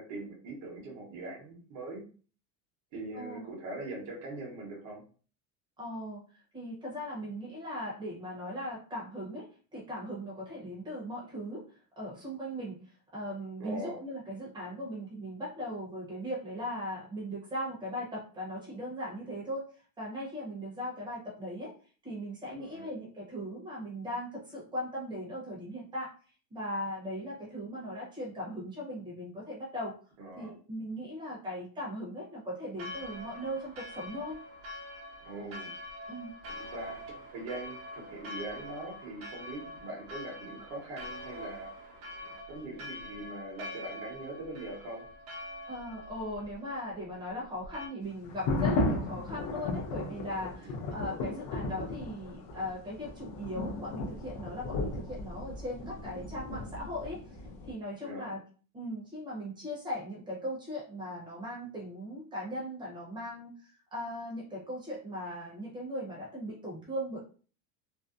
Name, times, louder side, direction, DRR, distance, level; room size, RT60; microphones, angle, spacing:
voice 1, 0.0-2.0 2.9-5.0 13.6-14.0 22.4-22.9 30.2-30.5 35.2-35.7 36.5-41.7 42.5-45.0 50.6-50.9 58.0-58.3, right 2 dB, 45° right, -2 dB, 0.9 m, -42 dB
voice 2, 5.8-6.2 6.5-12.8 13.1-21.7 22.0-26.1 26.5-29.9 30.4-34.4 36.1-36.3 45.7-58.4 58.7-67.2, equal, 10° right, -4 dB, 0.8 m, -39 dB
Church bell, 32.8-47.9, left 1 dB, 80° right, 0.8 m, -45 dB
sound 1, 48.2-57.7, left 2 dB, 45° left, 0.5 m, -35 dB
2.6 x 2.0 x 2.4 m, 0.39 s
cardioid pair, 170°, 40 cm